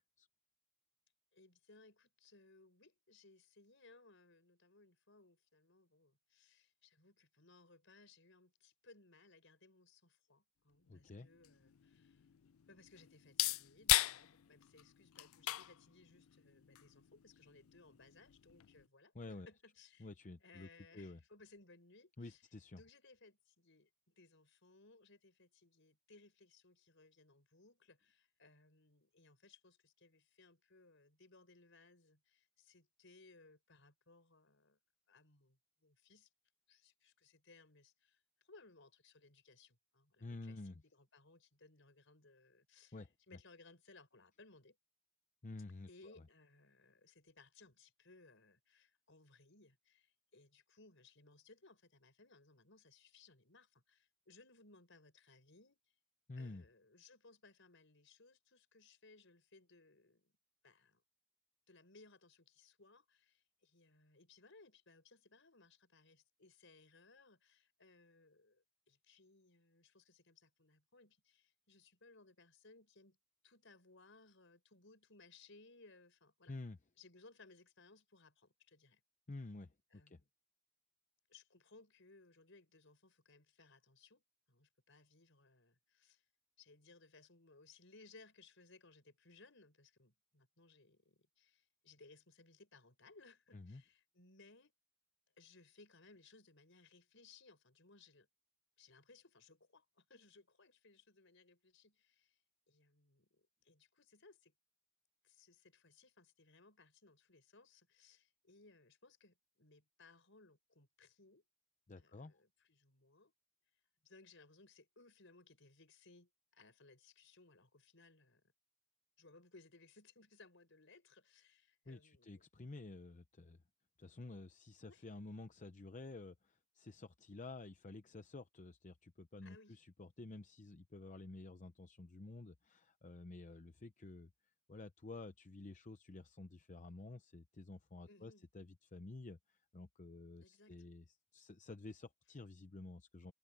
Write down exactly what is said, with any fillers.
Eh bien, écoute, heu, oui, j'ai essayé, hein, heu, notamment une fois où finalement, bon, heu, j'avoue que pendant un repas, j'ai eu un petit peu de mal à garder mon sang-froid, hein, parce que, OK. heu, bah, parce que j'étais fatiguée déjà. Bon, même si excuse pas tout, j'étais fatiguée juste, heu, bah, des enfants parce que j'en ai deux en bas âge donc heu, voilà. Ouais, ouais, tu ouais, tu es tu es Heu, occupé, ouais. faut passer une bonne nuit. Oui, c'est sûr. Donc j'étais fatiguée des enfants, j'étais fatiguée des réflexions qui reviennent en boucle, hem et en fait, je pense que ce qui avait fait un peu, heu, déborder le vase, c'était, heu, par rapport, heu, à mon mon fils. Je sais plus ce que c'était, hein, mais c probablement un truc sur l'éducation, hein, voilà, le classique Mmh. des grands-parents qui donnent leur grain de Ouais, qui ouais. mettent leur grain de sel alors qu'on leur a pas demandé. Mmh mh. Ouais, Et ouais. heu, c'était parti un petit peu, heu, en vrille et du coup, heu, je l'ai mentionné en fait à ma famille en disant: «Maintenant ça suffit, j'en ai marre, enfin, je ne vous demande pas votre avis, Mmh. heu, je pense pas faire mal les choses, tout ce que je fais, je le fais de, bah, de la meilleure attention qui soit et heu et puis voilà et puis, bah, au pire c'est pas grave, on marchera par ess essai-erreur, heu et puis, heu, je pense que c'est comme ça qu'on apprend et puis je suis pas le genre de personne qui aime tout avoir, heu, tout beau, tout mâché, heu, enfin voilà. Mmh. J'ai besoin de faire mes expériences pour apprendre, je te dirais. Mmh, ouais, OK. Hem, je comprends qu'aujourd'hui avec deux enfants, il faut quand même faire attention, hein. Je peux pas vivre, heu, j'allais dire de façon, heu, aussi légère que je faisais quand j'étais plus jeune parce que bon, maintenant j'ai j'ai des responsabilités parentales. Mmh mh. Mais je fais quand même les choses de manière réfléchie, enfin du moins j'ai l'im j'ai l'impression, enfin je crois, je crois que je fais les choses de manière réfléchie et hem et du coup c'est ça, c'est ce cette fois-ci, enfin c'était vraiment parti dans tous les sens et heu, je pense que mes parents l'ont compris, D'accord. heu, plus ou moins, bien que j'ai l'impression que c'est eux finalement qui étaient vexés à la fin de la discussion alors qu'au final, heu, je vois pas pourquoi ils étaient vexés, c'était plus à moi de l'être. Oui, tu t'es Hem, exprimé, heu, te de toute façon, heu, si ça fait ouais, un moment que ça durait, heu, c'est sorti là, il fallait que ça sorte, heu, c'est-à-dire tu peux pas non ah plus oui, supporter même s'ils ils peuvent avoir les meilleures intentions du monde, heu, mais heu, le fait que, voilà, toi, tu vis les choses, tu les ressens différemment, c'est tes enfants à toi, mmh c'est ta vie de famille, donc heu, exact. c'est ça ça devait sortir visiblement, ce que j'en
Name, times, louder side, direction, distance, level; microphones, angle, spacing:
voice 1, 1.3-12.3 12.7-20.1 20.4-22.4 22.7-34.8 35.1-36.3 36.7-44.8 45.9-55.8 56.3-60.3 60.6-61.0 61.7-73.2 73.4-76.5 77.0-79.0 79.9-80.3 81.3-86.2 86.6-94.7 95.4-98.3 98.8-102.4 102.7-104.5 105.2-111.4 112.0-113.3 114.0-118.4 119.2-122.4 124.8-125.0 129.4-129.8 138.1-138.5 140.4-140.8, left 3 dB, 60° left, 6.3 m, -64 dB
sound 1, 10.9-18.9, left 16 dB, 80° left, 0.4 m, -40 dB
voice 2, 10.9-11.3 19.1-19.5 20.0-20.7 20.9-21.2 22.2-22.8 40.2-40.8 42.9-43.1 45.4-46.1 56.3-56.6 76.5-76.8 79.3-79.7 80.1-80.2 93.5-93.8 111.9-112.4 121.9-123.6 124.0-134.3 134.7-141.0 141.3-143.3, left 2 dB, 35° left, 0.7 m, -51 dB
head